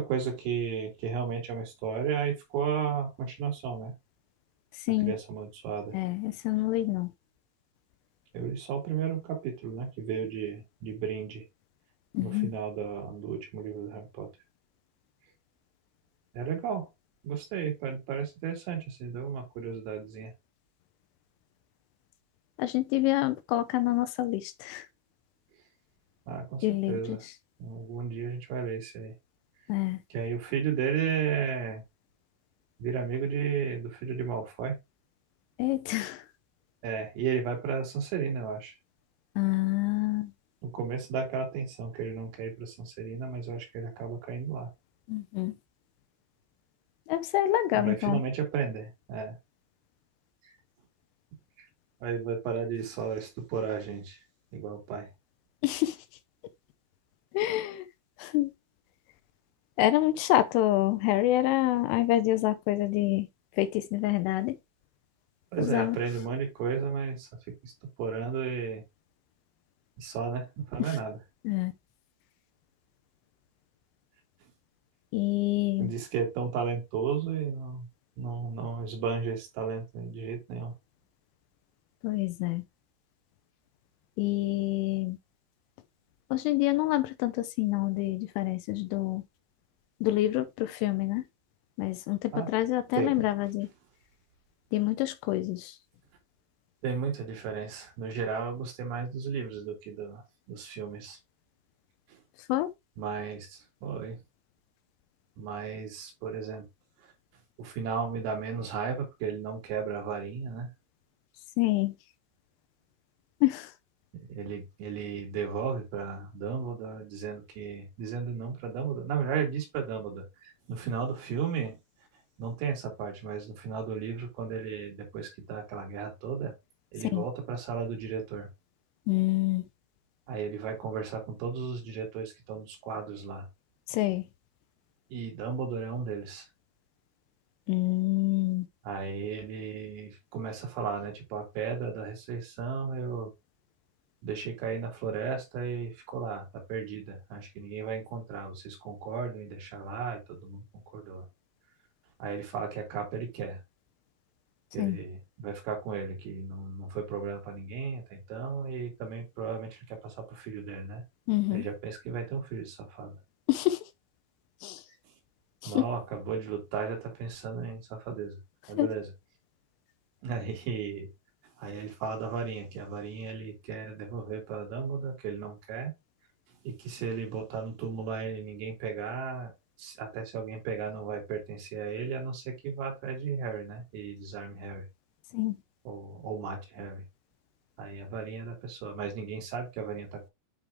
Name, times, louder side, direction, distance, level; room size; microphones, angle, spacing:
voice 1, 0.0-3.9 5.0-6.0 8.3-11.4 12.2-14.3 16.3-16.9 17.2-20.3 26.3-27.2 27.6-29.1 30.1-31.8 32.8-34.8 36.8-38.7 40.6-44.7 47.7-49.4 52.0-54.2 54.5-55.1 65.5-67.3 67.6-67.7 68.0-68.8 70.0-71.2 75.8-77.9 78.2-80.7 92.3-92.5 93.0-93.3 96.8-100.2 100.5-101.2 103.0-104.2 105.4-106.6 107.6-110.7 114.2-120.2 120.7-121.8 122.4-126.5 126.9-128.5 130.3-133.5 135.1-136.4 138.8-143.3 144.2-146.4 146.7-150.6 150.9-151.3 152.2-153.6 154.7-161.0 161.5-163.2 165.7-168.4 168.7-169.1 170.2-171.1 171.6-175.9 176.6-179.5 179.8-184.8 185.9-187.0 187.8-190.3, right 6 dB, 85° right, 4.8 m, -34 dB
voice 2, 4.8-5.1 5.9-7.1 12.1-12.5 22.6-24.9 26.6-27.2 29.7-30.0 35.6-36.2 39.4-40.3 45.1-45.5 47.1-48.2 55.6-56.0 57.3-57.9 58.2-58.5 59.8-63.3 63.6-64.6 65.6-66.0 70.8-71.0 71.4-71.7 75.1-75.9 82.0-82.6 84.2-85.2 86.3-89.2 90.0-91.2 91.8-93.7 94.7-95.8 102.5-102.7 111.6-111.9 113.4-113.7 127.1-127.2 129.1-129.6 133.9-134.2 137.7-138.7 154.8-155.0 161.3-161.7 163.5-163.8 164.6-164.8 165.6-165.8 168.7-168.9 185.3-185.6, left 16 dB, 85° left, 3.0 m, -27 dB
9.7 x 3.5 x 3.4 m
omnidirectional pair, 5.8 m